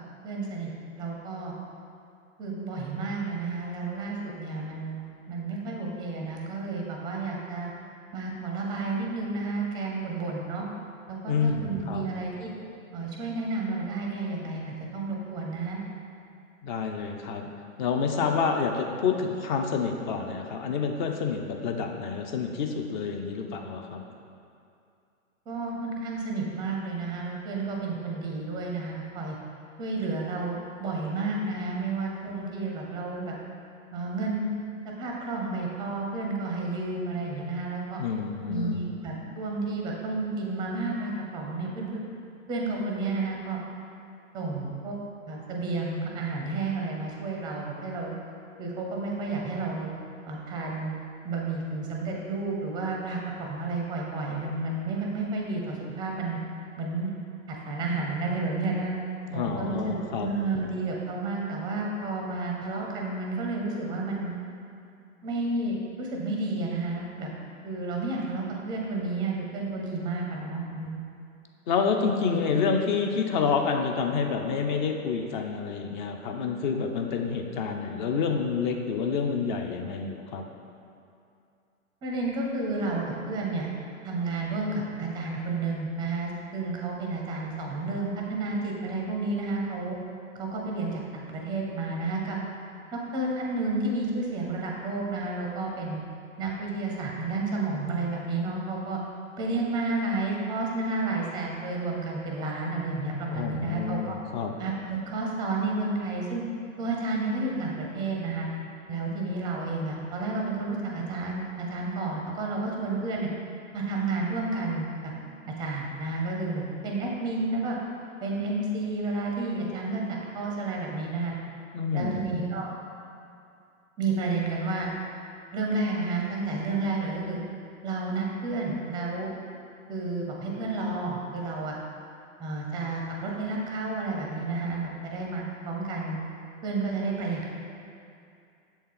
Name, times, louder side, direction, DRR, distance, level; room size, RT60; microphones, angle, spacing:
voice 1, 0.2-0.7 1.0-1.6 2.4-7.7 8.1-10.6 11.1-12.5 12.9-15.8 25.5-29.4 29.8-33.4 33.9-34.5 34.8-38.0 38.5-42.0 42.5-43.6 44.3-45.0 45.3-48.1 48.6-49.9 50.3-51.0 51.2-56.4 56.8-57.1 57.5-59.0 59.3-64.3 65.2-67.3 67.6-71.0 82.0-83.7 84.0-90.0 90.4-92.4 92.9-96.0 96.4-99.0 99.4-104.2 104.6-106.4 106.8-108.5 108.9-113.3 113.7-115.1 115.5-117.8 118.2-120.0 120.3-121.4 121.9-122.7 124.0-124.9 125.5-127.4 127.8-129.3 129.9-131.8 132.4-136.3 136.6-137.5, right 3 dB, 10° right, -1 dB, 0.5 m, -31 dB
voice 2, 11.3-12.1 16.6-17.5 17.8-24.0 38.0-38.8 59.3-60.3 71.7-80.4 103.3-104.5 121.7-122.2, left 5 dB, 35° left, 3 dB, 0.6 m, -28 dB
7.0 x 4.3 x 3.7 m, 2.5 s
figure-of-eight pair, 120°, 41 cm